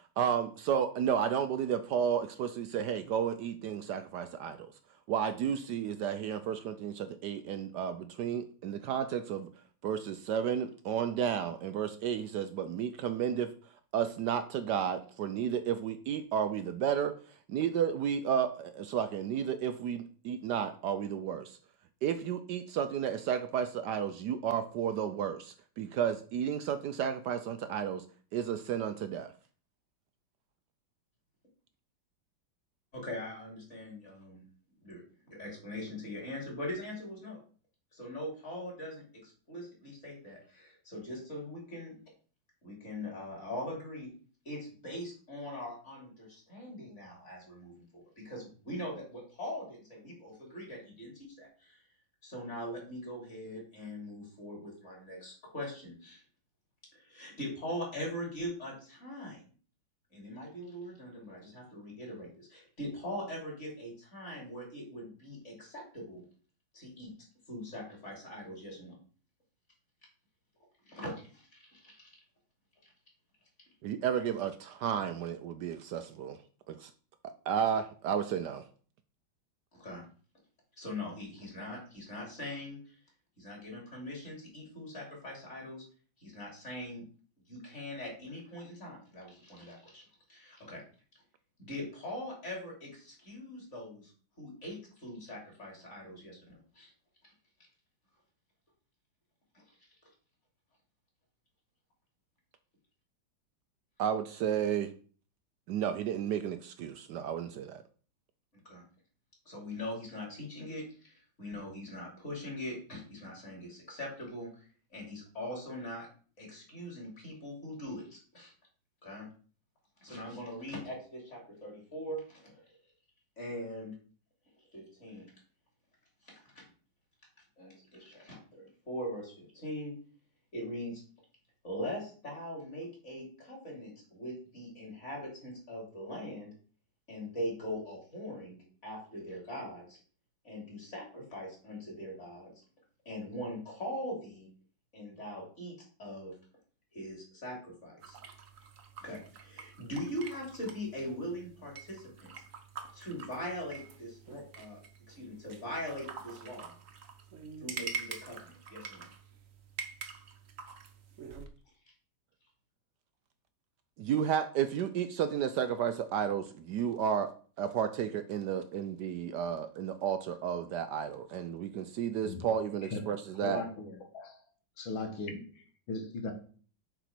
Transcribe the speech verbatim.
Um, so no, I don't believe that Paul explicitly said, hey, go and eat things sacrificed to idols. What I do see is that here in First Corinthians chapter eight, and uh, between in the context of verses seven on down, in verse eight, he says, but meat commendeth us not to God, for neither if we eat are we the better, neither we uh so like neither if we eat not are we the worse. If you eat something that is sacrificed to idols, you are for the worse, because eating something sacrificed unto idols is a sin unto death. Okay, I understand um, the, the explanation to your answer, but his answer was no. So no, Paul doesn't explicitly state that. So just so we can we can uh, all agree, it's based on our understanding now as we're moving forward, because we know that what Paul didn't say, we both agree that he didn't teach that. So now let me go ahead and move forward with my next question. Did Paul ever give a time? And it might be a little redundant, but I just have to reiterate this. Did Paul ever give a time where it would be acceptable to eat food sacrificed to idols? Yes or no? Did he ever give a time when it would be accessible? I I would say no. Okay. So no, he he's not he's not saying he's not giving permission to eat food sacrificed to idols. He's not saying you can at any point in time. That was the point of that question. Okay. Did Paul ever excuse those who ate food sacrificed to idols? Yes or no? I would say no. He didn't make an excuse. No, I wouldn't say that. Okay. So we know he's not teaching it. We know he's not pushing it. He's not saying it's acceptable. And he's also not excusing people who do it. Okay. So now I'm going to read Exodus chapter thirty-four and fifteen. Exodus chapter thirty-four, verse fifteen. It reads, lest thou make a covenant with the inhabitants of the land, and they go a-whoring after their gods, and do sacrifice unto their gods, and one call thee, and thou eat of his sacrifice. Okay. Do you have to be a willing participant to violate this, uh, excuse me, to violate this law through making the covenant? Yes or no? You have, if you eat something that's sacrificed to idols, you are a partaker in the in the uh, in the altar of that idol, and we can see this. Paul even expresses that. Salakia, you got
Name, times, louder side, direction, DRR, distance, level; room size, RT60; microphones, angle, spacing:
voice 1, 0.2-4.7 5.1-9.5 9.8-13.5 13.9-17.2 17.5-21.6 22.0-28.0 28.3-29.3 73.8-76.4 76.7-76.9 77.5-78.6 104.0-104.9 105.7-107.8 164.0-167.3 167.6-173.6, right 8 dB, 70° right, 10 dB, 1.0 m, -32 dB
voice 2, 32.9-34.4 34.8-35.0 35.3-37.4 37.9-42.0 42.6-44.1 44.4-51.8 52.2-56.2 56.9-59.4 60.1-66.2 66.7-67.1 67.5-69.0 70.9-72.2 79.7-80.0 80.8-82.8 83.4-85.8 86.2-87.0 87.5-90.0 90.3-90.8 91.6-94.1 94.4-96.9 97.2-97.3 99.5-99.6 108.5-108.8 109.4-116.1 116.4-118.5 119.0-119.3 120.0-122.8 123.4-123.9 124.7-125.3 126.2-126.6 127.6-129.9 130.5-131.0 131.6-136.5 137.1-140.0 140.4-142.5 143.0-144.5 144.9-146.3 146.9-148.3 149.0-152.3 152.9-154.8 155.1-156.7 157.6-159.1, left 1 dB, 35° left, -2 dB, 3.5 m, -42 dB
sound 1, 148.0-161.5, right 5 dB, 50° right, 1.1 m, -46 dB
voice 3, 173.4-174.4 174.8-176.3, left 3 dB, 80° left, 5 dB, 2.2 m, -38 dB
7.0 x 4.4 x 5.9 m, 0.42 s
omnidirectional pair, 2.1 m